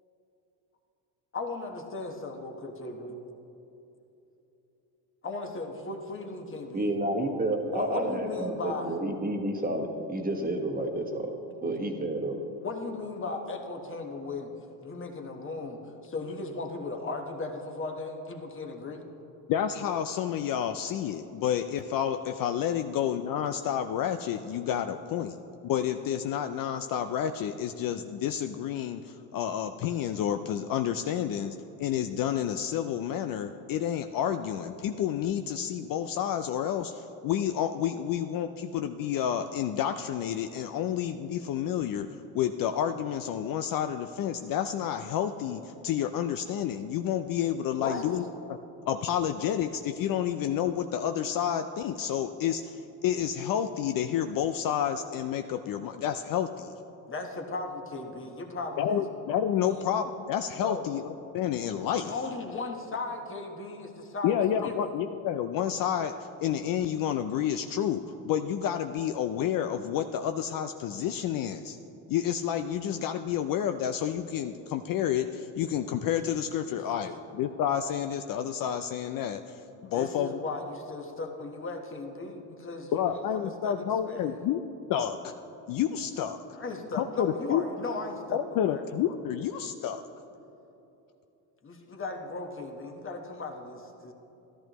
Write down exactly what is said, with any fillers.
I want to understand something real quick, K B. I want to say before, before you leave, K B. Yeah, nah, he fell. What, what do you mean by? He, he, he solid. He just Israelite, that's all. But he fell though. What do you mean by echo chamber when you making a room? So you just want people to argue back and forth all day? People can't agree? That's how some of y'all see it. But if I if I let it go nonstop ratchet, you got a point. But if it's not nonstop ratchet, it's just disagreeing uh, opinions or pos- understandings, and it's done in a civil manner. It ain't arguing. People need to see both sides, or else we uh, we we want people to be uh, indoctrinated and only be familiar with the arguments on one side of the fence. That's not healthy to your understanding. You won't be able to like What? do apologetics if you don't even know what the other side thinks. So it's it is healthy to hear both sides and make up your mind. That's healthy. That's your problem, K B. Your That problem ain't, is that ain't no we problem. That's no. healthy understanding in It's life. only one side, K B. It's the side of Yeah, the yeah, one, spirit. yeah. One side in the end you're gonna agree is true, but you got to be aware of what the other side's position is. You, it's like you just got to be aware of that so you can compare it. You can compare it to the scripture. All right, this side saying this, the other side saying that. Both This of is them. why you still stuck where you at, K B, because you Bro, ain't I ain't stuck understanding the nowhere. spirit. You stuck. You stuck. I ain't Come stuck. to the No, you already future. know I ain't Come stuck to the nowhere. future. You stuck. You you gotta grow, K B. You gotta come out of this this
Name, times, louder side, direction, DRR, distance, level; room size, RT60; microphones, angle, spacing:
voice 1, 1.3-3.1 5.2-6.9 7.6-8.9 11.6-12.1 12.6-14.5 14.8-19.0 47.8-48.0 57.1-59.0 59.6-59.7 60.6-60.9 61.9-64.9 76.7-76.8 79.8-84.3 86.5-88.8 91.6-94.1, left 3 dB, 30° left, 3 dB, 1.3 m, -37 dB
voice 2, 6.7-11.3 11.6-12.3, right 1 dB, 20° right, 1 dB, 1.3 m, -30 dB
voice 3, 19.5-25.4 25.6-42.1 42.3-48.6 48.9-56.7 58.8-62.1 64.2-66.1 66.4-71.8 72.1-79.6 79.9-80.4 82.9-84.6 84.9-85.3 85.7-86.4 87.0-87.6 88.3-90.0, left 9 dB, 50° left, 8 dB, 0.5 m, -30 dB
13.5 x 12.0 x 3.0 m, 3.0 s
supercardioid pair, 100°, 44 cm